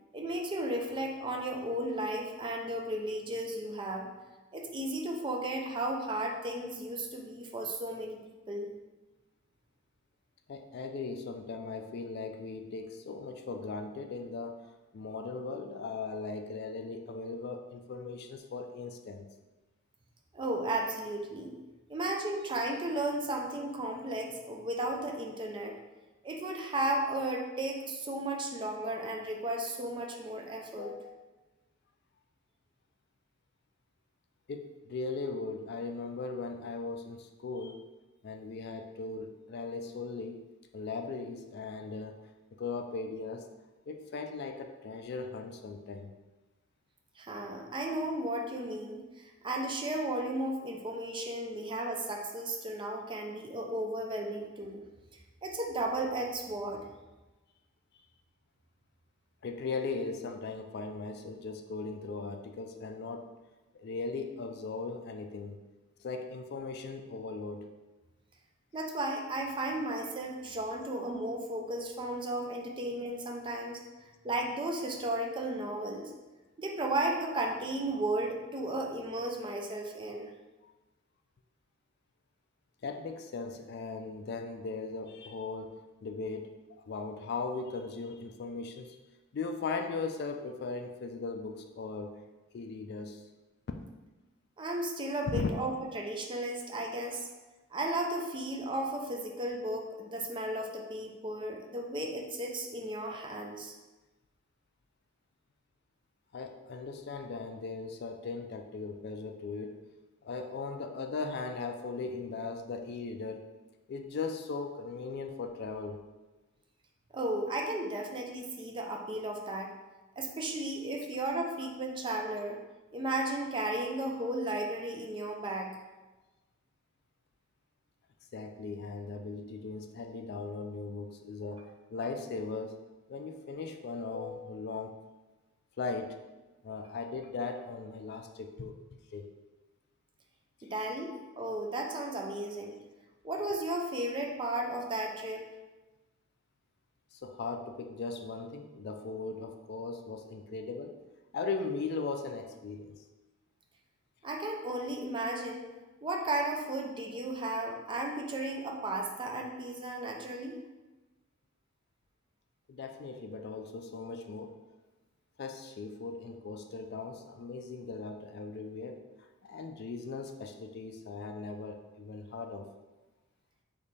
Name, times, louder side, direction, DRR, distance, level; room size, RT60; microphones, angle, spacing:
voice 1, 0.1-4.1 4.5-8.2 8.5-8.7 20.3-21.5 21.9-25.7 26.2-30.9 47.2-54.8 55.4-56.8 68.7-73.8 74.2-76.1 76.6-80.3 94.6-97.3 97.7-103.7 117.1-119.7 120.2-122.6 122.9-125.8 140.6-142.8 143.2-145.4 154.2-155.6 156.0-160.6, right 1 dB, 25° right, 1 dB, 0.4 m, -34 dB
voice 2, 10.5-14.6 14.9-19.3 30.8-31.2 34.5-37.8 38.2-40.4 40.7-42.2 42.5-43.5 43.9-46.1 59.4-63.3 63.7-65.6 66.0-67.7 82.8-85.8 86.0-86.5 86.9-89.0 89.3-92.1 92.5-93.2 95.3-95.5 106.3-109.8 110.2-113.4 113.9-116.0 128.3-132.8 133.1-134.9 135.8-136.2 136.6-138.8 139.1-139.3 147.1-151.0 151.3-152.9 162.7-164.5 165.4-172.7, left 4 dB, 55° left, 5 dB, 0.3 m, -38 dB
4.1 x 3.0 x 3.3 m, 1.1 s
head